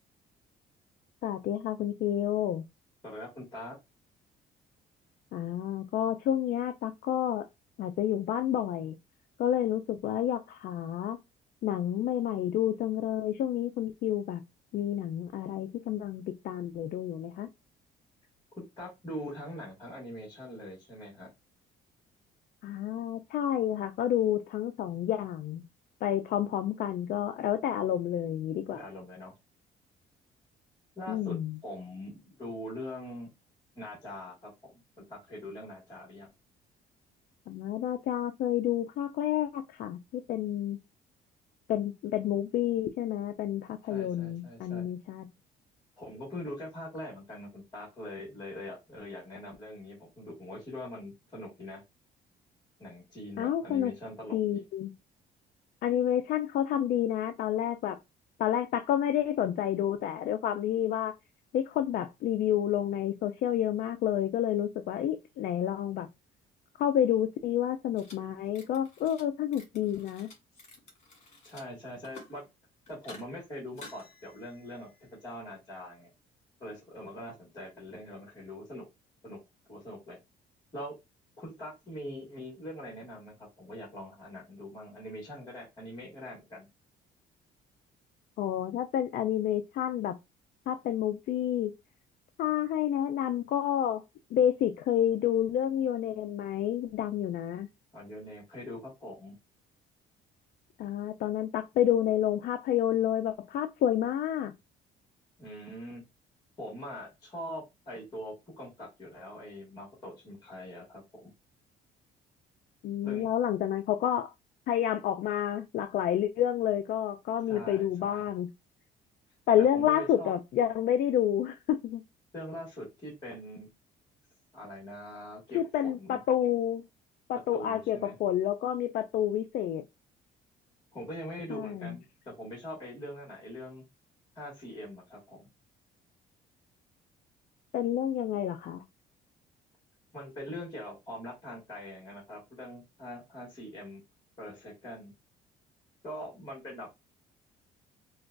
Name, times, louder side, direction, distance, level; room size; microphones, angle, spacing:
voice 1, 1.2-2.6 5.3-7.4 7.8-8.9 9.4-11.2 11.6-14.4 14.7-17.5 22.6-25.6 26.0-28.8 31.1-31.5 37.5-40.8 41.7-45.3 53.4-53.9 54.3-54.9 55.8-58.0 58.4-61.1 61.5-66.1 66.8-70.3 88.4-90.2 90.7-91.7 92.4-94.0 94.3-97.7 100.8-104.5 112.8-114.3 114.7-118.5 119.5-122.0 125.5-126.9 127.3-129.8 131.5-131.9 137.7-138.8, left 11 dB, 60° left, 0.4 m, -29 dB
voice 2, 3.0-3.7 18.6-21.3 28.7-29.3 31.0-31.3 31.6-33.3 33.8-34.8 35.1-36.3 43.9-44.8 46.0-51.8 52.8-54.6 71.4-72.4 72.9-74.9 75.2-76.1 76.6-78.9 79.2-79.4 79.7-80.2 80.7-81.0 81.4-86.7 97.9-99.4 105.4-106.0 106.6-111.3 113.0-113.3 117.5-118.3 119.7-120.3 122.3-123.7 124.5-126.2 127.5-128.2 130.9-133.9 134.4-135.5 140.1-144.0 144.4-145.1 146.0-146.9, left 1 dB, 25° left, 1.7 m, -43 dB
sound 1, 68.0-68.1 68.4-69.2 69.5-71.6 71.9-72.4 72.9-73.2 73.7-75.1, left 2 dB, 45° left, 2.0 m, -52 dB
4.3 x 2.3 x 2.5 m
cardioid pair, 110°, 17 cm